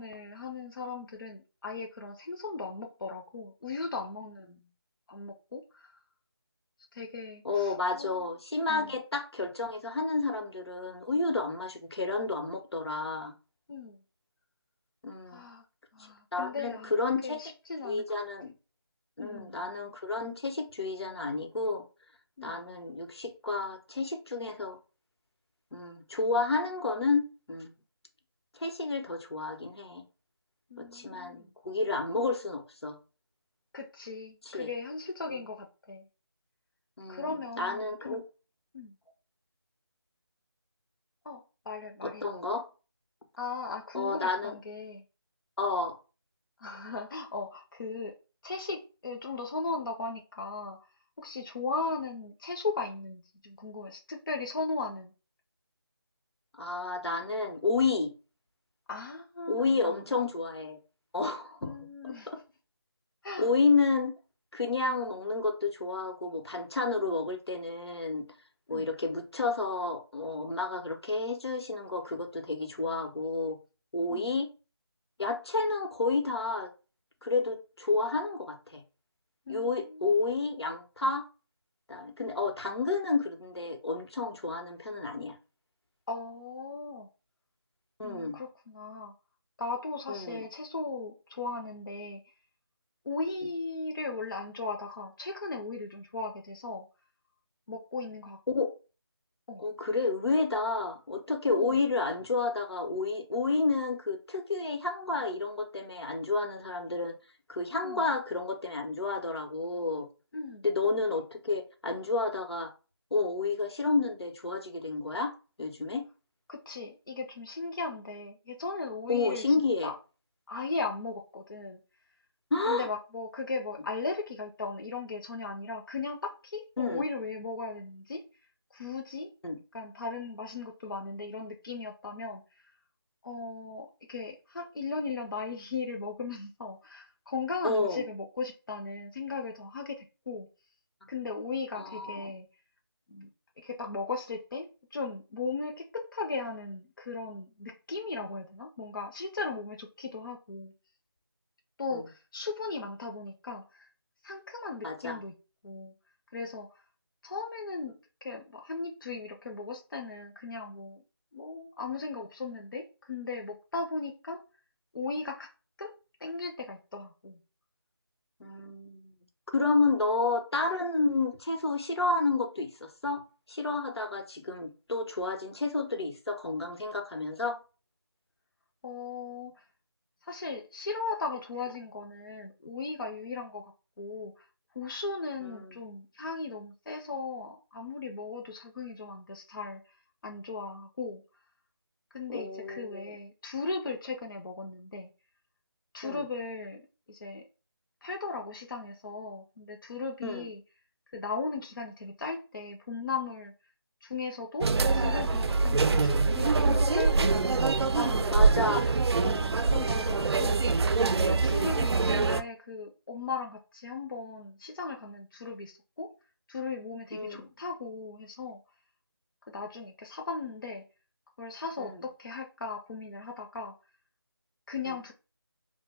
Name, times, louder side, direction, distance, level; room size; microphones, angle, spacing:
voice 1, 0.0-4.6 5.1-5.9 6.9-8.2 8.7-8.9 13.7-14.0 15.3-15.6 15.9-16.9 17.2-18.0 19.2-19.5 22.4-22.6 30.7-31.5 33.7-36.0 37.1-38.2 38.7-38.9 41.3-41.4 41.7-42.2 43.4-45.0 46.6-48.1 48.4-50.8 51.2-55.1 58.9-60.0 61.6-62.3 63.2-63.5 68.7-68.9 74.1-74.3 79.5-80.1 86.1-87.1 88.0-89.1 89.6-92.2 93.0-96.8 97.7-98.4 99.5-99.6 101.5-101.8 107.8-108.0 110.3-110.6 116.5-119.4 119.8-119.9 120.5-121.8 122.7-128.2 128.7-129.3 129.7-132.4 133.2-140.5 141.1-142.5 143.1-143.3 143.6-150.7 151.8-153.9 154.2-155.3 155.6-155.9 156.3-156.7 157.2-161.0 161.3-164.4 164.9-165.5 165.8-165.9 166.2-167.4 178.8-179.5 180.2-183.7 184.0-184.4 184.7-189.8 190.2-191.2 192.1-195.1 195.9-197.4 198.0-200.6 201.1-203.5 204.0-207.3 207.9-208.4 208.9-209.0 209.2-210.7 211.3-216.1 216.5-218.6 219.5-220.8 221.4-223.7 224.7-225.1, left 4 dB, 55° left, 0.5 m, -37 dB
voice 2, 7.4-13.3 15.0-15.4 16.3-17.4 17.8-18.5 19.2-21.8 22.4-24.8 25.7-27.7 28.6-30.0 30.8-33.0 34.4-34.7 35.3-35.4 37.0-38.2 42.0-42.7 43.9-44.6 45.6-46.0 56.6-58.1 59.5-60.8 61.1-61.9 62.3-62.4 63.4-64.1 64.5-68.2 68.7-73.6 73.9-74.5 75.2-76.7 77.2-78.8 79.5-81.3 81.9-85.3 88.0-88.4 90.1-90.5 98.5-98.7 99.6-107.2 107.5-110.1 110.6-112.7 113.1-116.0 119.1-119.9 122.5-122.9 126.8-127.0 129.4-129.6 137.6-138.0 141.0-141.1 141.7-142.3 151.9-152.0 154.8-155.2 168.4-169.1 169.5-173.2 173.5-177.6 185.4-185.7 192.3-193.1 196.0-196.2 200.2-200.5 208.3-208.8 217.1-217.5 221.8-222.0 224.8-225.0, left 3 dB, 85° left, 0.8 m, -30 dB
sound 1, 204.6-212.4, right 3 dB, 85° right, 0.4 m, -24 dB
2.1 x 2.1 x 3.3 m
figure-of-eight pair, 170°, 13 cm